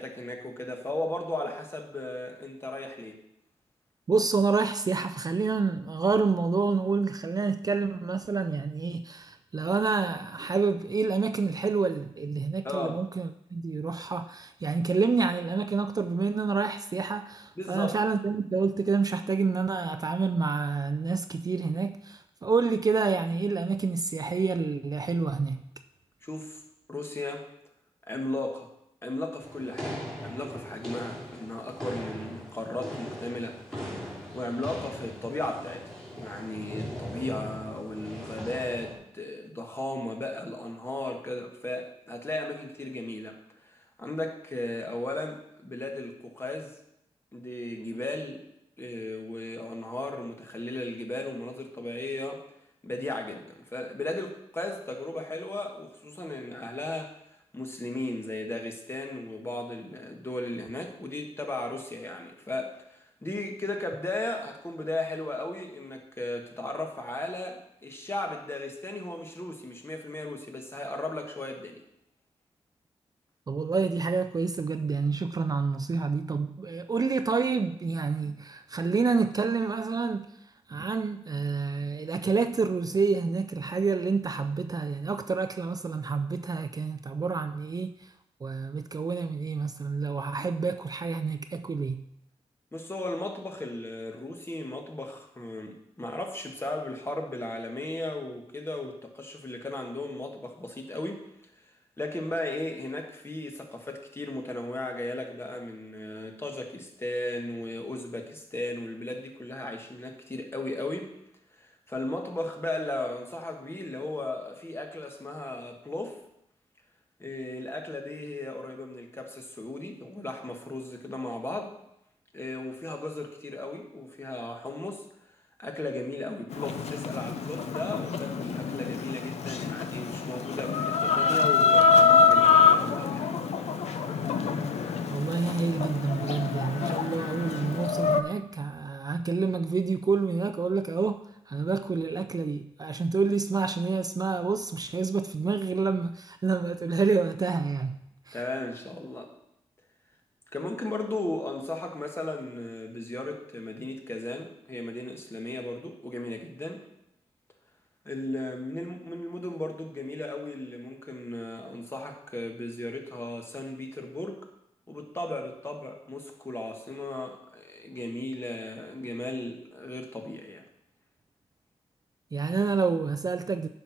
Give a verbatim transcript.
هناك وكده، فهو برضو على حسب آه، انت رايح ليه. بص انا رايح سياحة، فخلينا نغير الموضوع ونقول خلينا نتكلم مثلا يعني ايه. لو انا حابب ايه الاماكن الحلوة اللي هناك اللي اه ممكن الواحد يروحها، يعني كلمني عن الاماكن اكتر بما ان انا رايح سياحة. فانا بالظبط. فعلا زي ما انت قلت كده مش هحتاج ان انا اتعامل مع ناس كتير هناك. فقول لي كده يعني ايه الاماكن السياحية اللي حلوة هناك. شوف، روسيا عملاقة عملاقة في كل حاجة، عملاقة في حجمها إنها أكبر من قارات مكتملة، وعملاقة في الطبيعة بتاعتها، يعني الطبيعة والغابات، ضخامة بقى، الأنهار كده، فهتلاقي أماكن كتير جميلة. عندك آه، أولا بلاد القوقاز، دي جبال آه، وأنهار متخللة الجبال ومناظر طبيعية بديعة جدا. فبلاد القوقاز تجربة حلوة، وخصوصا إن أهلها مسلمين زي داغستان وبعض الدول اللي هناك، ودي تبع روسيا يعني. فدي كده كبداية هتكون بداية حلوة قوي إنك آه، تتعرف على الشعب الداغستاني. هو مش روسي، مش مية في المية روسي، بس هيقرب لك شوية الدنيا. طب والله دي حاجة كويسة بجد، يعني شكرا على النصيحة دي. طب آه، قول لي طيب يعني خلينا نتكلم مثلا عن آه، الأكلات الروسية هناك، الحاجة اللي أنت حبيتها، يعني أكتر أكلة مثلا حبيتها كانت عبارة عن إيه ومتكونة من إيه؟ مثلا لو هحب آكل حاجة هناك آكل إيه؟ بص، هو المطبخ الروسي مطبخ آم، معرفش بسبب الحرب العالمية وكده والتقشف اللي كان عندهم، مطبخ بسيط قوي. لكن بقى ايه، هناك في ثقافات كتير متنوعة جاية لك بقى من آه، طاجكستان وأوزبكستان، والبلاد دي كلها عايشين هناك كتير قوي قوي. فالمطبخ بقى اللي أنصحك بيه اللي هو في أكلة اسمها بلوف. إيه، الأكلة دي هي قريبة من الكبسة السعودي، ولحمة في رز كده مع بعض. إيه، وفيها جزر كتير قوي وفيها حمص. أكلة جميلة قوي، بلوف، تسأل على البلوف ده وتاكل أكلة جميلة جدا، يعني مش موجودة في حتة تانية وطعمها جميل جدا يعني. والله هايل جدا بجد، يعني إن شاء الله أول ما نوصل هناك ه- هكلمك فيديو كول من هناك أقول لك أهو أنا باكل الأكلة دي، عشان تقول لي اسمها، عشان هي اسمها بص مش هيثبت في دماغي غير لما لما تقولها لي وقتها يعني. تمام إن شاء الله. كان ممكن برضو أنصحك مثلا بزيارة مدينة كازان، هي مدينة إسلامية برضو وجميلة جدا. ال- من الم- من المدن برضو الجميلة قوي اللي ممكن أنصحك بزيارتها سان بيتربورغ. وبالطبع بالطبع موسكو العاصمة جميلة جمال غير طبيعي يعني. يعني أنا لو سألتك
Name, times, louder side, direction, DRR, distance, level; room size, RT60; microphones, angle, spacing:
voice 1, 0.0-3.2 12.6-13.0 17.6-18.0 26.2-26.6 26.9-27.5 28.1-28.7 29.0-34.1 34.3-46.8 47.3-48.4 48.8-52.4 52.8-71.8 92.7-101.2 101.6-111.1 111.6-116.2 117.2-121.8 122.3-125.1 125.6-133.3 148.3-149.3 150.5-156.9 158.0-164.4 164.9-170.6, left 2 dB, 25° left, 3 dB, 1.4 m, -36 dB
voice 2, 4.1-25.6 73.5-80.3 80.7-88.1 88.4-92.1 135.1-141.2 141.5-148.4 172.3-173.7, right 4 dB, 35° right, 9 dB, 0.3 m, -28 dB
sound 1, 29.4-38.9, equal, 5° left, 2.9 m, -40 dB
Chicken rooster, 126.5-138.2, left 5 dB, 90° left, 0.5 m, -25 dB
9.9 x 4.4 x 5.9 m, 0.80 s
wide cardioid pair, 110°, 11 cm